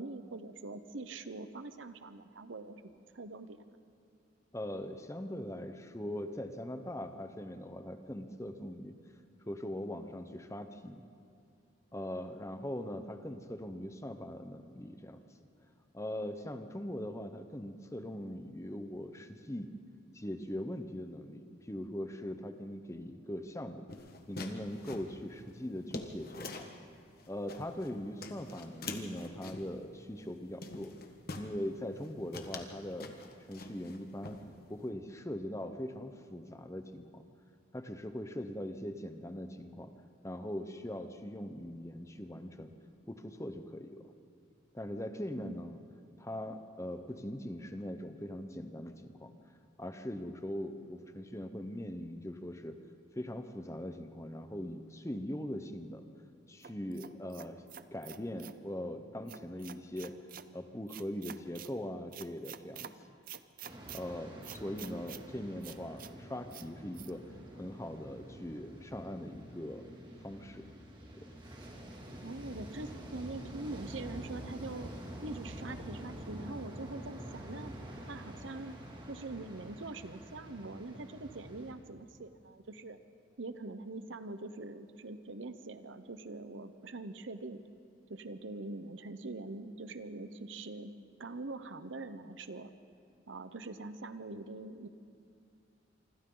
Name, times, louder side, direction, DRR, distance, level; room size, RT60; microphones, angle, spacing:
voice 1, 0.0-3.6 45.4-45.6 72.2-74.9 75.2-77.7 78.1-78.7 79.1-83.0 83.4-87.6 88.1-90.9 91.2-92.7 93.3-94.9, right 2 dB, 75° right, 11 dB, 0.9 m, -43 dB
voice 2, 4.5-8.9 9.4-11.1 11.9-15.2 15.9-19.7 20.1-23.8 24.3-26.7 27.3-31.0 31.4-33.1 33.5-34.4 34.7-37.2 37.7-39.9 40.2-42.7 43.1-44.1 44.7-45.8 46.2-49.3 49.8-52.8 53.2-56.1 56.5-57.7 57.9-60.1 60.5-62.9 63.9-69.8 70.2-70.7 71.2-71.3, left 1 dB, 15° left, 8 dB, 0.9 m, -41 dB
sound 1, 23.9-26.8 27.2-27.9 28.2-29.8 30.2-30.4 30.6-31.5 31.9-32.1 32.3-34.0 34.2-34.8, left 3 dB, 50° left, 1.5 m, -45 dB
sound 2, 56.6-58.6 59.3-60.5 60.9-61.7 62.1-62.9 63.3-64.0 64.4-65.2 65.6-66.1 66.5-66.7 66.9-67.1, right 10 dB, 45° right, 0.6 m, -48 dB
sound 3, 63.6-81.7, equal, 25° right, 2.6 m, -47 dB
26.0 x 25.5 x 3.9 m, 2.5 s
head